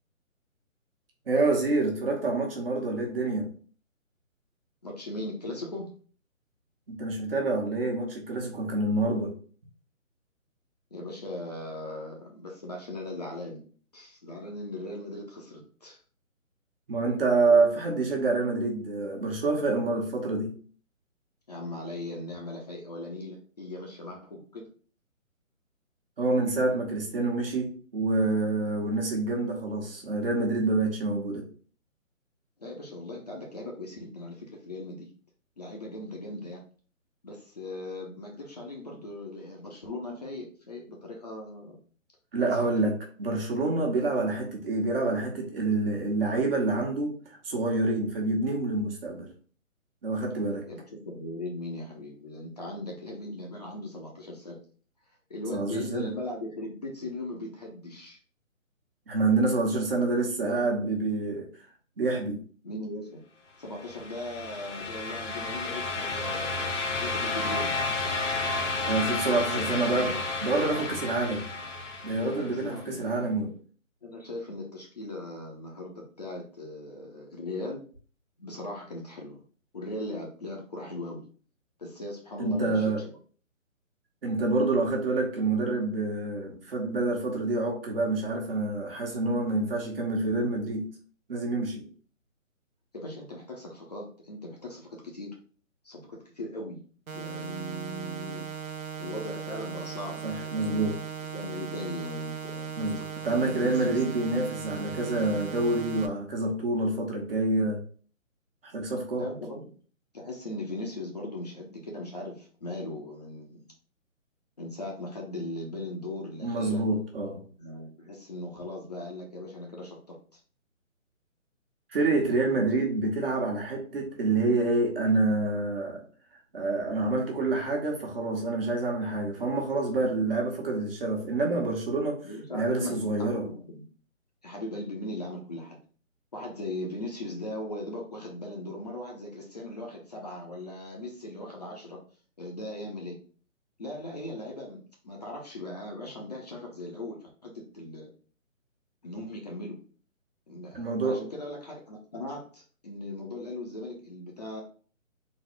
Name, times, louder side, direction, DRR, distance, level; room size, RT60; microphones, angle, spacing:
voice 1, 1.3-3.5 6.9-9.3 16.9-20.5 26.2-31.4 42.3-47.1 47.4-49.3 50.0-50.7 55.5-56.1 59.1-61.5 62.0-62.4 68.9-70.1 70.4-71.5 72.0-73.5 82.4-83.0 84.2-90.9 91.3-91.8 100.2-101.0 102.8-107.8 108.7-109.3 116.4-117.4 121.9-126.0 126.5-132.2 132.5-133.4 150.7-151.2, right 2 dB, 45° right, 0 dB, 1.2 m, -27 dB
voice 2, 4.8-5.9 10.9-13.6 13.9-16.0 21.5-24.7 32.6-35.1 35.6-36.6 37.2-41.8 42.6-42.7 50.7-54.6 55.3-58.2 62.6-63.2 63.6-67.7 69.4-70.2 72.1-73.3 74.0-77.8 78.4-79.4 79.7-81.2 81.8-82.9 92.9-95.4 95.8-96.8 97.1-98.4 99.0-101.0 101.3-102.7 103.4-104.0 109.2-109.6 110.1-113.7 114.6-116.8 117.6-120.4 122.0-122.7 132.2-133.8 134.4-135.8 136.3-142.0 142.4-143.2 143.8-147.2 147.4-148.1 149.0-149.8 150.5-154.6, left 1 dB, 30° left, -1 dB, 0.6 m, -39 dB
sound 1, 63.8-72.7, left 3 dB, 60° left, 0.9 m, -32 dB
sound 2, 97.1-106.1, right 7 dB, 85° right, 0.9 m, -38 dB
4.0 x 2.3 x 4.4 m, 0.42 s
figure-of-eight pair, 155°, 41 cm